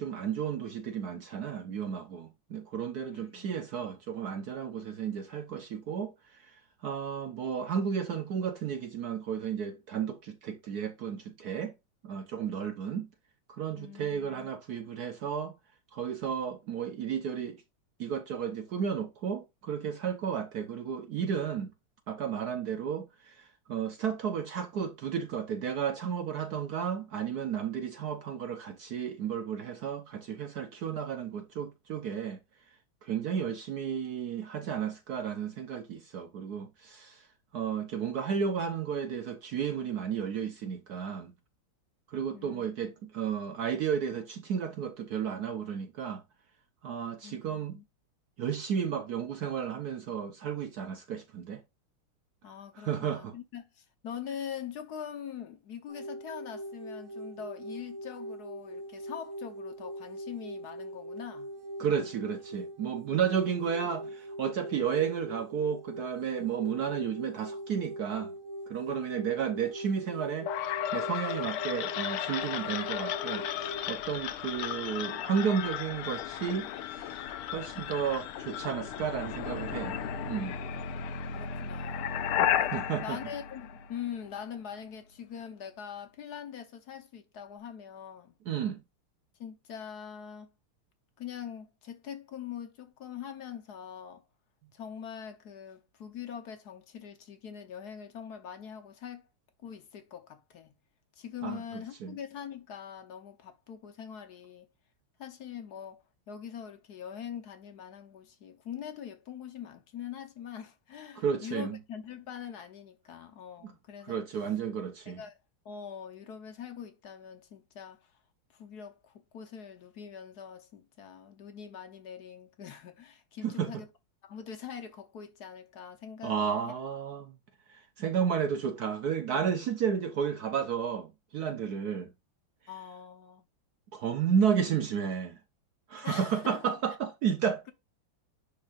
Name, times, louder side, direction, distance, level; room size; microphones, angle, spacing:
voice 1, 0.0-11.7 12.0-13.1 13.5-15.5 15.9-17.6 18.0-21.7 22.1-32.4 33.0-37.3 37.5-41.3 42.1-46.2 46.8-47.8 48.4-51.6 52.7-53.3 61.8-68.3 68.7-77.2 77.5-80.0 80.3-80.5 82.7-83.2 88.5-88.8 101.4-102.2 111.1-111.8 113.6-113.7 114.0-115.2 123.4-123.8 126.2-127.3 127.7-132.1 133.9-135.4 135.9-137.7, right 7 dB, 70° right, 0.9 m, -33 dB
voice 2, 3.1-3.5 13.7-14.5 42.3-42.9 47.2-47.8 52.4-61.5 81.3-82.2 83.0-88.3 89.4-90.5 91.2-94.2 94.7-99.3 99.6-100.7 101.2-104.7 105.2-114.2 115.1-115.3 115.6-118.1 118.5-123.9 124.2-126.7 132.7-133.4 136.0-136.7, left 8 dB, 55° left, 1.2 m, -43 dB
sound 1, 55.9-73.9, right 1 dB, 45° right, 1.2 m, -42 dB
sound 2, 70.5-84.3, left 10 dB, 80° left, 1.5 m, -34 dB
10.5 x 4.0 x 2.5 m
omnidirectional pair, 2.4 m